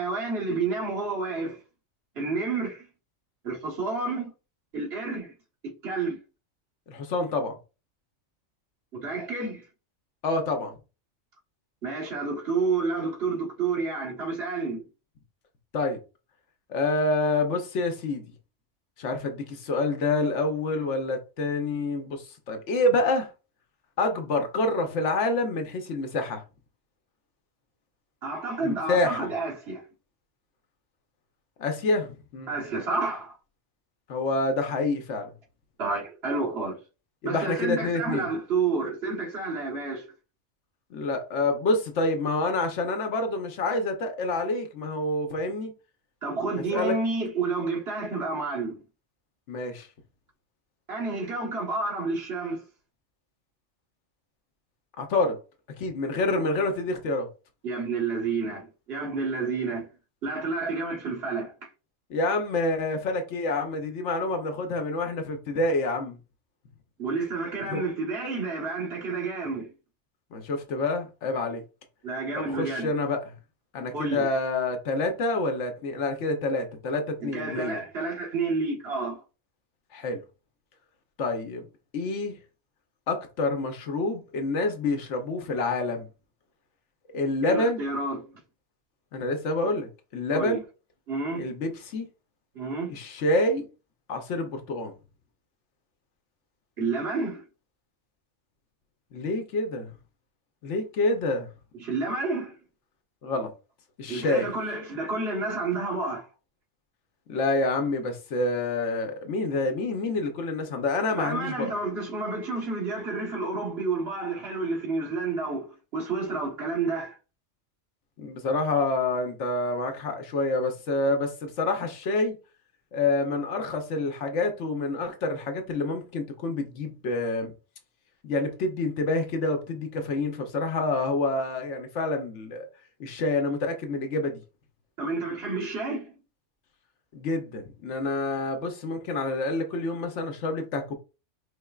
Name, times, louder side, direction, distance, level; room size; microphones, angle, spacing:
voice 1, 0.0-1.6 2.1-2.9 3.4-4.3 4.7-5.3 5.6-6.2 8.9-9.6 11.8-14.8 28.2-29.8 32.5-33.4 35.8-36.8 37.2-40.1 46.2-48.8 50.9-52.6 57.6-59.9 60.2-61.7 67.0-69.7 72.0-72.9 73.9-74.3 77.2-79.2 87.4-88.3 90.3-90.6 91.1-91.5 92.5-92.9 96.8-97.4 101.7-102.6 104.1-106.3 111.2-115.7 115.9-117.2 135.0-136.1, right 3 dB, 60° right, 1.5 m, -30 dB
voice 2, 6.9-7.6 10.2-10.7 15.7-16.0 16.7-18.3 19.0-23.3 24.0-26.4 28.6-29.3 31.6-32.5 34.1-35.3 37.2-38.3 40.9-45.7 46.7-47.0 49.5-49.9 55.0-55.4 55.8-57.3 62.1-66.2 67.7-67.8 70.3-71.6 72.4-73.2 73.7-77.8 79.9-80.2 81.2-81.7 81.9-82.3 83.1-86.1 87.1-87.8 89.1-90.6 91.4-92.1 92.9-93.7 94.1-94.9 99.1-99.9 100.6-101.5 103.2-103.5 104.0-104.5 107.3-111.7 118.2-122.4 122.9-127.5 128.2-132.7 133.0-134.4 137.1-141.0, left 2 dB, 75° left, 1.1 m, -27 dB
4.4 x 3.3 x 2.4 m
omnidirectional pair, 1.2 m